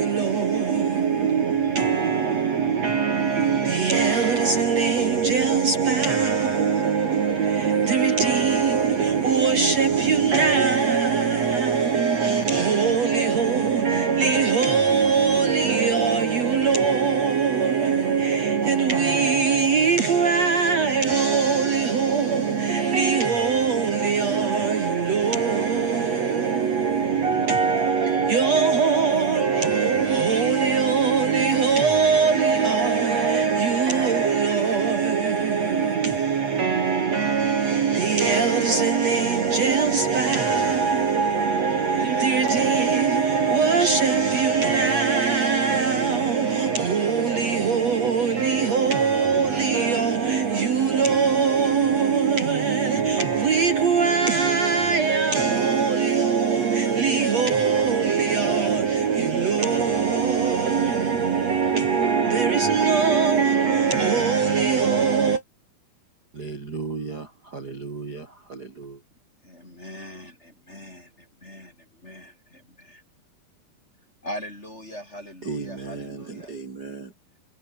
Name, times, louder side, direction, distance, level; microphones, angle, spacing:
voice 1, 0.0-65.4, right 5 dB, 50° right, 2.8 m, -21 dB
voice 2, 66.3-69.0 75.4-77.1, right 4 dB, 30° right, 2.6 m, -35 dB
voice 3, 69.4-73.0 74.2-76.6, equal, 15° left, 3.9 m, -41 dB
omnidirectional pair, 4.5 m